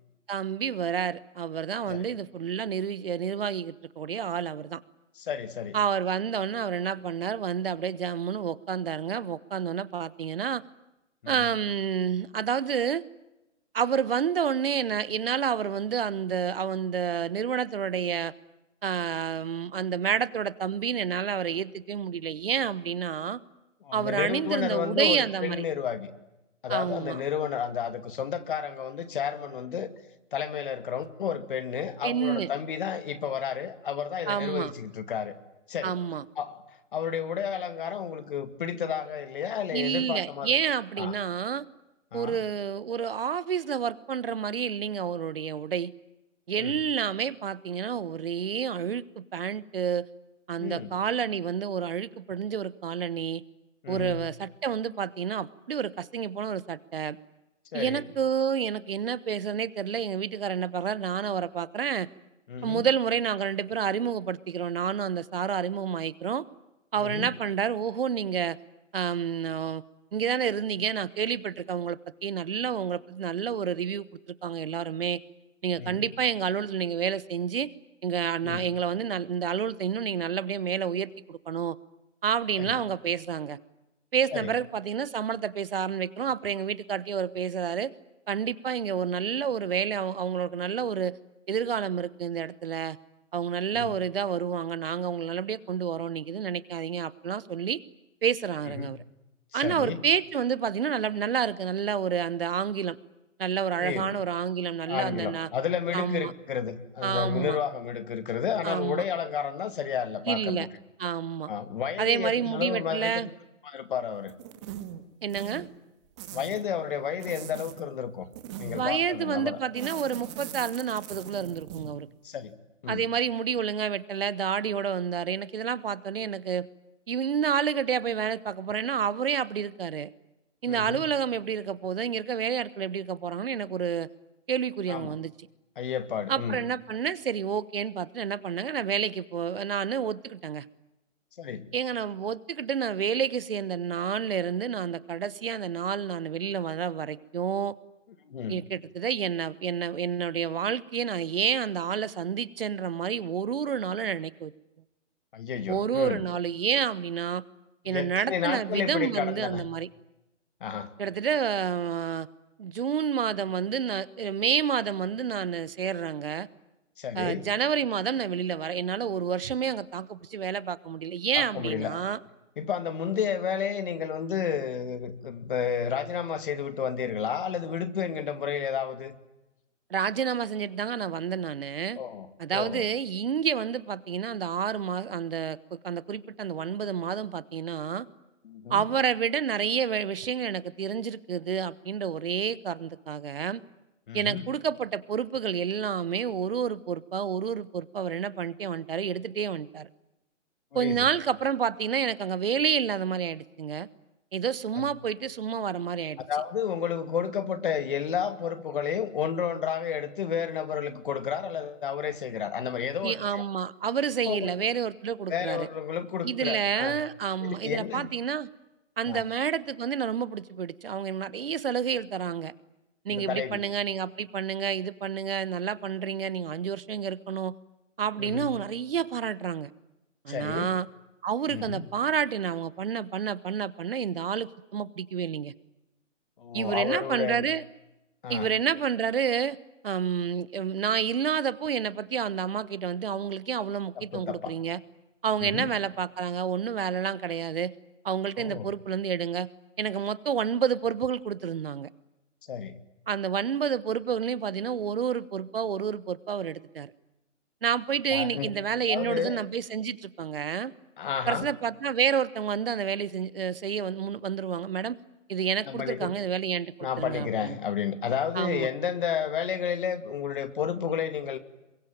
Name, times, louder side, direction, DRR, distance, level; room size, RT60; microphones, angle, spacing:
voice 1, 0.3-4.8 5.7-10.6 11.3-13.0 13.7-18.3 18.8-23.4 23.9-25.6 26.7-27.2 32.0-32.5 34.3-34.7 35.8-36.2 39.7-41.6 42.1-45.9 46.5-50.1 50.5-53.4 53.9-57.2 57.7-62.1 62.6-66.5 66.9-68.6 68.9-69.8 70.1-74.0 74.4-75.2 75.6-77.7 78.0-81.8 82.2-83.6 84.1-87.9 88.3-91.2 91.5-93.0 93.3-97.8 98.2-99.0 99.5-103.0 103.4-105.5 105.9-106.3 107.0-107.6 108.6-109.0 110.3-110.7 111.0-111.5 112.0-113.3 115.2-115.7 118.7-122.1 122.9-126.7 127.1-130.1 130.6-134.1 134.5-135.3 136.3-140.7 141.7-147.7 148.5-154.5 155.7-157.4 157.8-159.9 161.0-162.3 162.6-166.5 167.1-172.2 179.9-182.0 182.4-188.1 188.7-193.6 194.1-199.9 200.7-203.9 204.3-206.2 213.0-215.7 216.2-218.5 219.0-222.5 223.0-227.5 228.0-229.7 230.2-230.9 231.2-235.5 236.5-237.6 238.3-239.6 239.8-244.8 245.2-247.7 248.0-249.5 249.8-251.9 253.1-256.9 257.6-260.7 261.3-265.0 265.3-267.6 268.3-268.7, right 8 dB, 45° right, 19 dB, 1.2 m, -29 dB
voice 2, 5.2-5.8 11.2-11.5 23.8-26.1 26.6-29.9 30.3-35.3 35.7-35.9 36.4-40.5 41.0-41.1 42.1-42.4 46.6-46.8 50.6-50.9 53.8-54.2 57.7-58.0 62.5-62.8 67.0-67.3 75.8-76.0 78.4-78.6 82.6-82.7 84.3-84.5 93.7-93.9 98.8-98.9 99.5-100.0 103.8-104.2 104.9-110.7 111.5-113.3 113.6-114.3 116.3-118.3 118.6-119.6 122.2-122.5 122.8-123.0 130.7-131.0 134.9-135.1 135.8-136.6 141.4-141.6 148.2-148.6 155.3-156.2 157.9-159.6 160.6-160.9 167.0-167.5 171.3-172.0 172.6-179.1 181.9-182.8 188.4-188.8 194.1-194.4 200.7-201.1 204.7-204.9 206.3-213.4 214.2-214.5 215.3-217.0 217.4-218.1 219.1-219.2 223.1-223.6 228.2-228.5 230.3-230.7 231.5-231.8 236.4-237.5 238.2-238.5 244.0-244.5 245.4-245.7 248.4-248.7 252.5-252.7 258.1-258.5 258.9-259.4 261.0-261.5 265.7-266.1 266.8-271.4, left 8 dB, 45° left, 12 dB, 2.6 m, -31 dB
sound 1, 114.3-115.0 115.3-115.7 116.2-116.6 117.2-117.8 118.3-119.0 119.8-122.0, right 11 dB, 25° right, 2.2 m, -40 dB
27.5 x 23.0 x 9.1 m, 0.94 s
hypercardioid pair, 155°, 38 cm